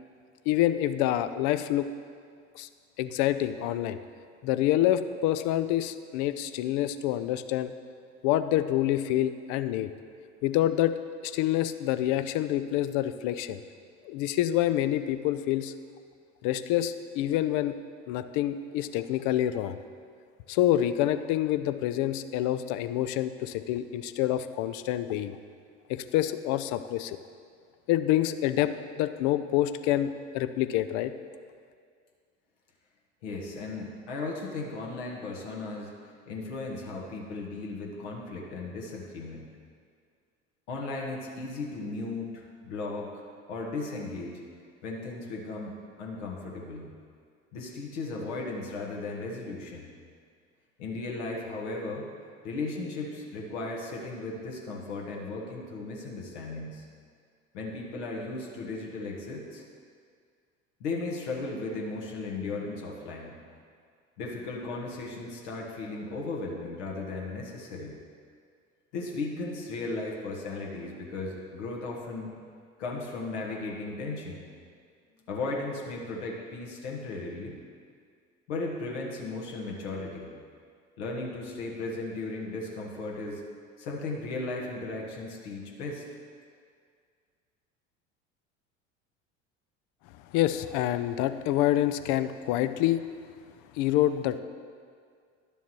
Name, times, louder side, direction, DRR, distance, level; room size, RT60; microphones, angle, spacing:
voice 1, 0.5-1.9 2.6-2.7 3.0-4.0 4.4-7.7 8.2-9.9 10.4-10.9 11.2-13.6 14.0-15.7 16.4-17.8 18.1-19.8 20.5-25.4 25.9-27.2 27.9-31.1 90.3-93.0 93.7-94.4, left 13 dB, 50° left, 12 dB, 0.5 m, -27 dB
voice 2, 33.2-39.5 40.7-43.2 43.5-44.4 44.8-46.9 47.5-49.9 50.8-52.1 52.4-56.8 57.5-59.6 60.8-63.3 64.2-68.0 68.9-72.3 72.8-74.4 75.3-77.6 78.5-80.3 81.0-83.4 83.8-86.0, left 3 dB, 70° left, -1 dB, 1.4 m, -36 dB
11.5 x 7.1 x 3.0 m, 2.1 s
hypercardioid pair, 70°, 38 cm